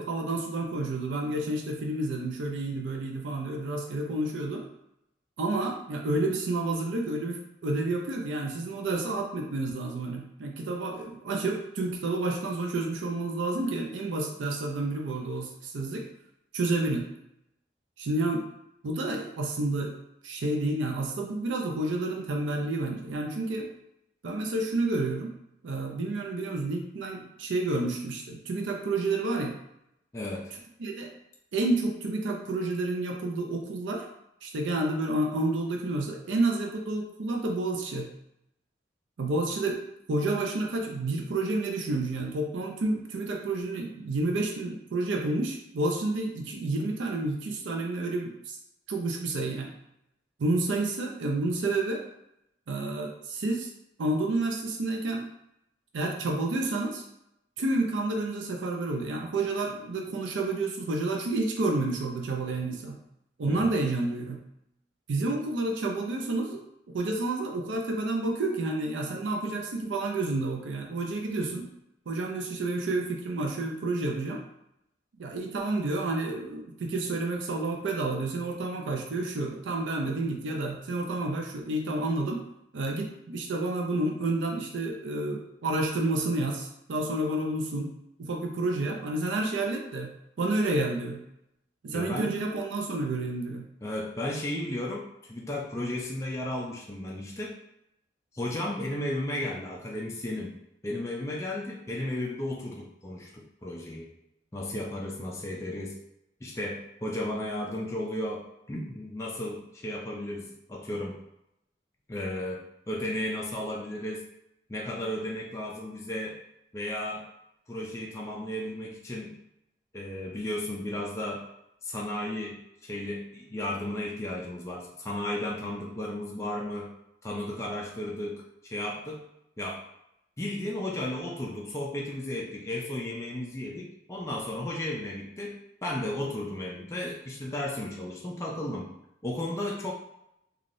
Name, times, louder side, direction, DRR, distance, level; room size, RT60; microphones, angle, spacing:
voice 1, 0.0-4.6 5.4-16.1 16.5-17.1 18.0-18.4 18.8-20.0 20.2-23.7 24.2-25.3 25.6-29.6 30.8-31.1 31.5-34.1 34.4-38.1 39.2-39.8 40.1-48.6 48.9-49.7 50.4-52.0 52.7-53.7 54.0-55.3 55.9-57.0 57.6-63.0 63.4-64.4 65.1-66.6 66.9-71.7 72.1-74.5 75.2-82.4 82.7-87.9 88.2-90.1 90.4-91.2 91.8-93.7, right 2 dB, 90° right, 1 dB, 0.5 m, -30 dB
voice 2, 30.1-30.5 63.5-63.7 91.9-92.3 93.8-97.6 98.3-100.6 100.8-104.1 104.5-106.0 106.4-111.2 112.1-114.2 114.7-116.4 116.7-117.3 117.7-119.3 119.9-121.4 121.8-126.9 127.2-129.2 129.6-129.8 130.4-135.5 135.8-138.9 139.2-139.9, left 1 dB, 15° left, -2 dB, 0.3 m, -34 dB
3.2 x 2.3 x 2.5 m, 0.82 s
head